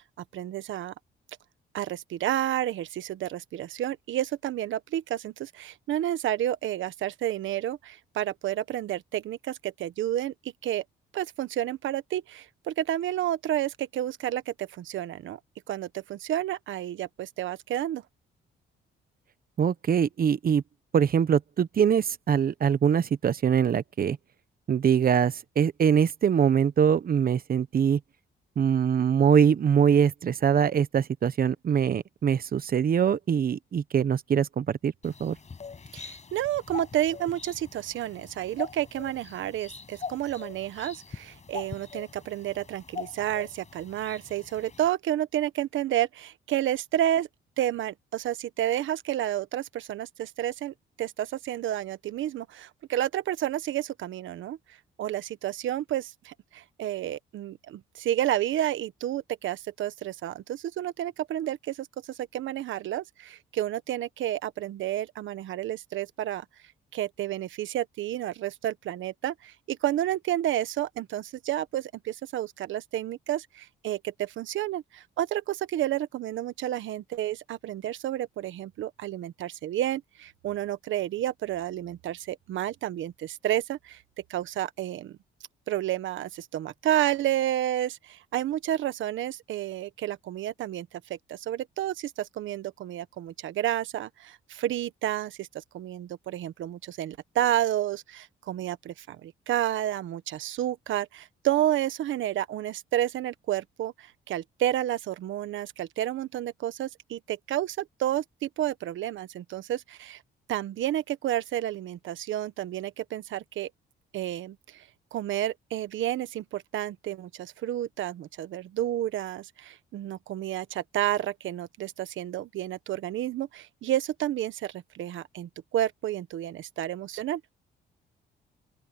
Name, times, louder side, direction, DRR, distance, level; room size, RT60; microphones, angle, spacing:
voice 1, 0.3-0.9 1.7-10.3 10.6-10.8 11.1-15.4 15.7-18.0 35.9-47.3 47.6-54.6 55.0-66.4 66.9-84.0 84.3-85.2 85.7-110.2 110.5-113.7 114.1-127.4, right 12 dB, 75° right, 1.3 m, -30 dB
voice 2, 19.6-20.6 20.9-24.2 24.7-28.0 28.6-35.4, right 8 dB, 45° right, 1.0 m, -23 dB
sound 1, 35.0-44.9, left 5 dB, 35° left, 7.4 m, -43 dB
open air
cardioid pair, 90°, 20 cm